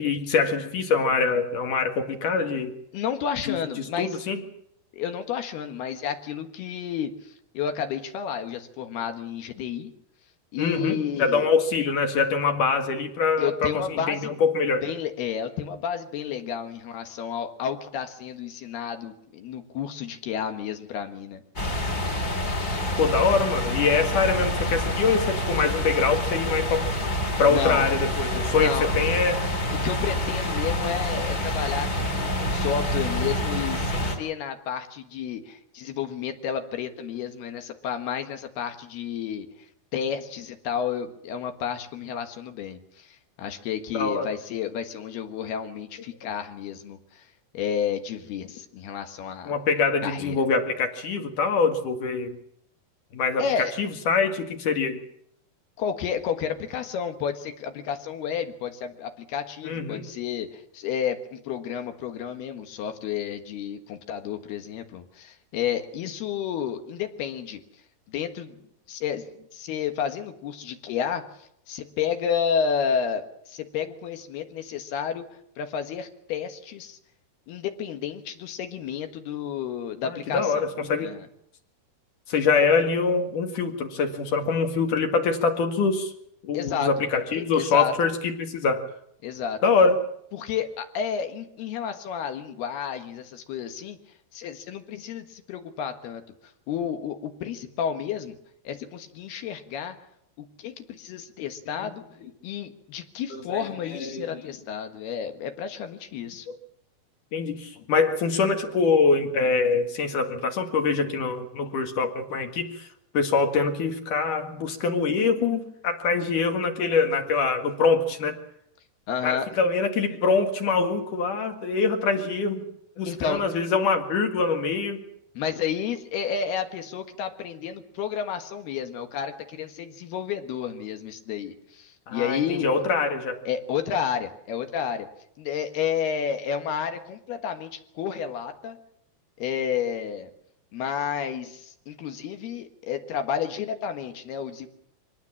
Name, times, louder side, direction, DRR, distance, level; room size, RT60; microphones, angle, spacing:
voice 1, 0.0-2.7 3.5-4.4 10.6-14.9 23.0-26.9 27.4-29.4 43.9-44.3 49.5-52.4 53.1-53.4 53.8-55.0 59.6-60.1 80.0-81.1 82.3-86.1 86.4-88.9 89.6-90.0 101.8-101.9 103.3-104.4 106.5-106.6 107.3-112.9 113.1-118.4 119.2-122.7 123.0-125.0 132.1-133.4, left 4 dB, 55° left, 5 dB, 3.1 m, -24 dB
voice 2, 2.9-4.2 4.9-9.9 10.5-11.5 13.4-14.4 14.8-21.4 27.5-27.8 28.5-28.9 29.8-39.5 39.9-47.2 47.5-49.6 50.0-50.5 53.4-53.7 55.8-67.6 68.1-68.6 68.9-69.3 69.5-75.3 75.6-77.0 77.5-80.7 81.0-81.3 86.5-86.9 87.3-87.9 89.2-89.6 90.3-94.0 94.3-96.2 96.7-98.4 98.7-100.0 100.6-102.0 102.4-106.5 119.1-119.6 123.1-123.4 125.4-132.7 133.5-135.1 135.4-138.8 139.4-140.3 140.7-144.7, left 8 dB, 75° left, 7 dB, 3.5 m, -31 dB
sound 1, 21.6-34.2, left 1 dB, 25° left, 2.5 m, -27 dB
25.0 x 19.0 x 7.5 m, 0.73 s
omnidirectional pair, 4.7 m